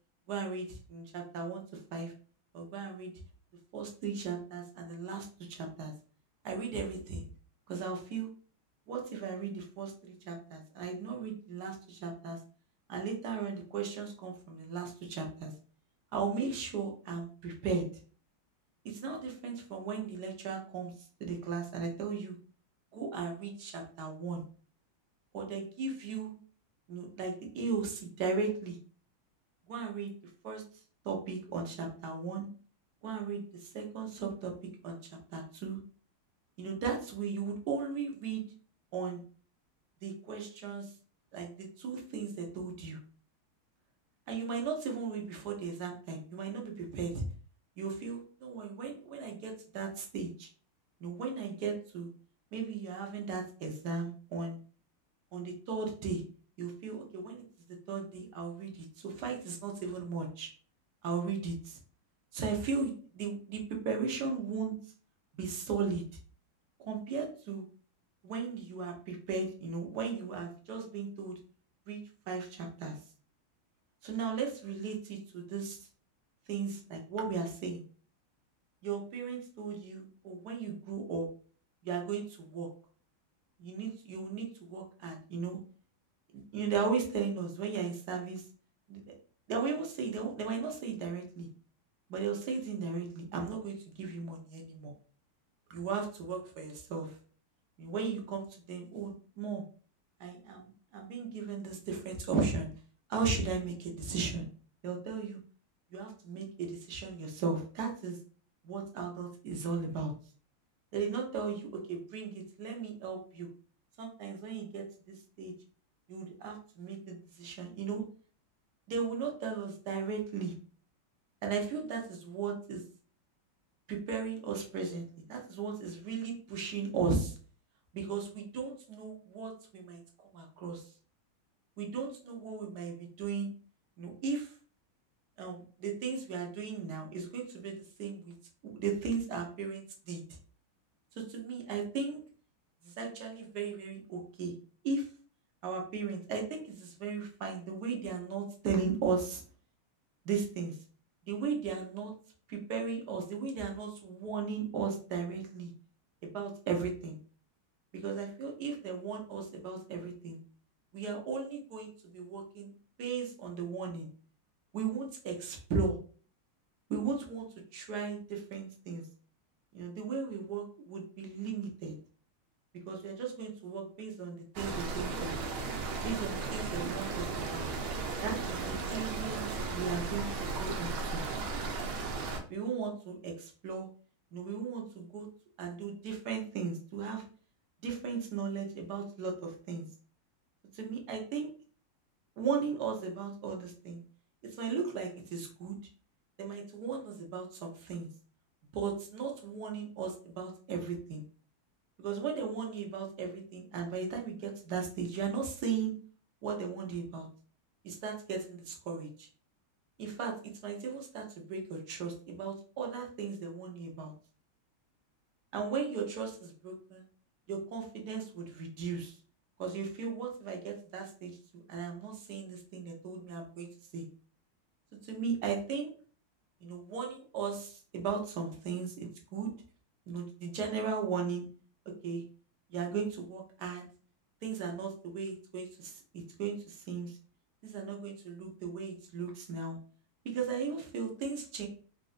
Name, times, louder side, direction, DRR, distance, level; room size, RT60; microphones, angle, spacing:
voice 1, 0.3-2.1 2.5-3.1 3.7-5.9 6.4-7.2 7.7-8.3 8.9-12.4 12.9-15.5 16.1-17.9 18.8-20.9 21.2-22.4 22.9-24.4 25.3-26.3 26.9-28.8 29.7-30.1 30.4-30.6 31.0-32.5 33.0-34.5 34.8-35.8 36.6-38.4 38.9-39.2 40.0-40.9 41.3-43.0 44.3-47.2 47.8-50.5 51.0-52.1 52.5-54.6 55.3-56.2 56.6-57.4 57.9-60.5 61.0-61.8 62.3-64.7 65.3-66.0 66.8-67.7 68.2-71.4 71.9-73.0 74.0-75.8 76.5-77.8 78.8-81.3 81.8-82.7 83.6-85.6 86.3-88.4 88.9-89.2 89.5-91.5 92.1-94.9 95.7-97.2 97.8-99.6 100.2-102.7 103.1-104.5 104.8-105.4 105.9-108.2 108.6-110.1 110.9-113.5 114.0-115.5 116.1-118.0 118.9-120.5 121.4-122.8 123.9-125.0 125.3-127.3 127.9-130.0 130.3-130.8 131.8-133.5 134.0-134.5 135.4-138.3 138.6-140.2 141.2-142.2 142.8-144.5 144.8-145.1 145.6-149.4 150.2-150.8 151.2-152.1 152.5-155.7 156.2-157.2 157.9-160.4 160.9-162.7 163.0-164.1 164.7-166.0 166.9-167.5 167.7-169.1 169.7-171.9 172.9-175.4 176.0-177.7 178.2-181.2 182.5-183.9 184.3-185.3 185.6-187.2 187.8-189.9 190.7-191.5 192.4-194.0 194.6-195.8 196.4-198.1 198.7-201.2 202.0-205.9 206.4-207.3 207.8-209.3 210.0-210.4 210.6-214.1 215.5-217.0 217.5-219.2 219.6-223.7 223.9-224.1 225.0-225.9 226.6-229.5 230.1-231.5 232.0-232.2 232.7-233.8 234.4-237.2 237.6-239.8 240.2-241.7, right 5 dB, 60° right, 1 dB, 1.2 m, -36 dB
sound 1, 174.6-182.4, right 4 dB, 80° right, 1.4 m, -36 dB
4.2 x 2.5 x 2.4 m, 0.41 s
omnidirectional pair, 2.3 m